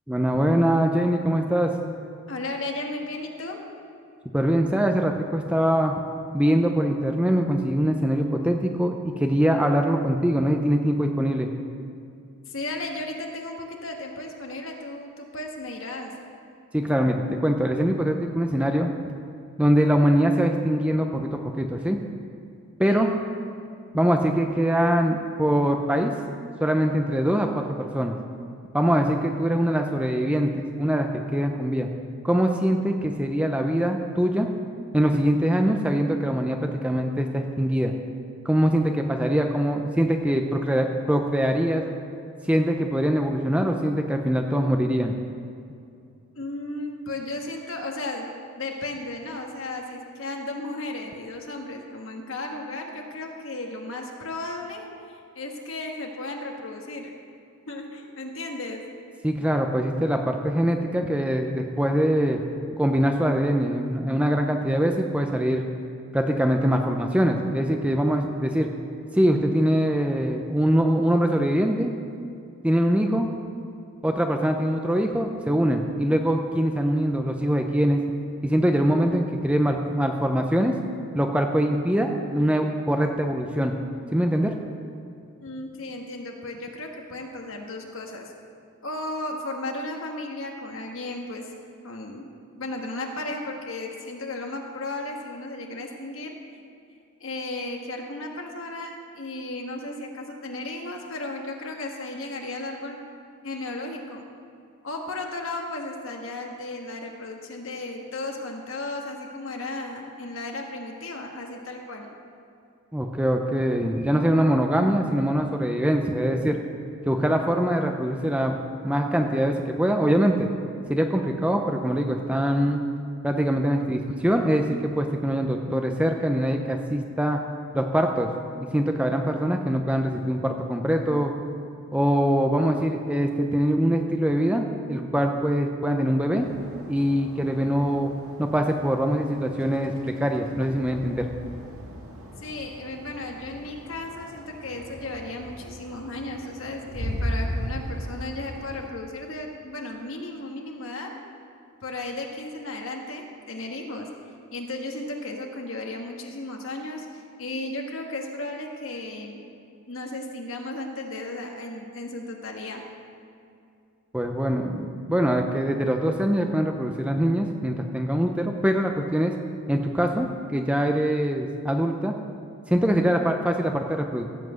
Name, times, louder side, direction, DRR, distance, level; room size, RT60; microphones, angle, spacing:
voice 1, 0.1-1.8 4.3-6.0 6.3-11.5 16.7-18.9 19.6-22.0 22.8-23.1 23.9-26.1 26.6-28.2 28.7-31.9 32.2-34.5 34.9-37.9 38.4-41.8 42.4-45.1 59.2-62.4 62.8-65.6 66.1-68.7 69.1-71.9 72.6-73.3 74.0-78.0 78.4-80.8 81.1-83.7 84.1-84.5 112.9-116.6 117.0-120.5 120.9-122.9 123.2-127.4 127.7-128.3 128.7-131.3 131.9-136.5 136.9-138.1 138.4-141.3 164.1-169.3 169.7-172.1 172.7-174.3, equal, 5° right, 3 dB, 0.6 m, -23 dB
voice 2, 2.3-3.6 12.5-16.1 22.8-23.1 46.3-48.3 48.5-57.2 57.7-58.9 85.4-88.3 88.8-91.5 91.8-96.4 97.2-103.0 103.4-104.3 104.8-112.1 142.4-151.1 151.8-154.1 154.5-159.4 159.9-162.9, left 2 dB, 65° left, 2 dB, 1.5 m, -35 dB
sound 1, 136.4-148.9, equal, 80° right, 1.8 m, -37 dB
16.0 x 5.8 x 7.8 m, 2.5 s
head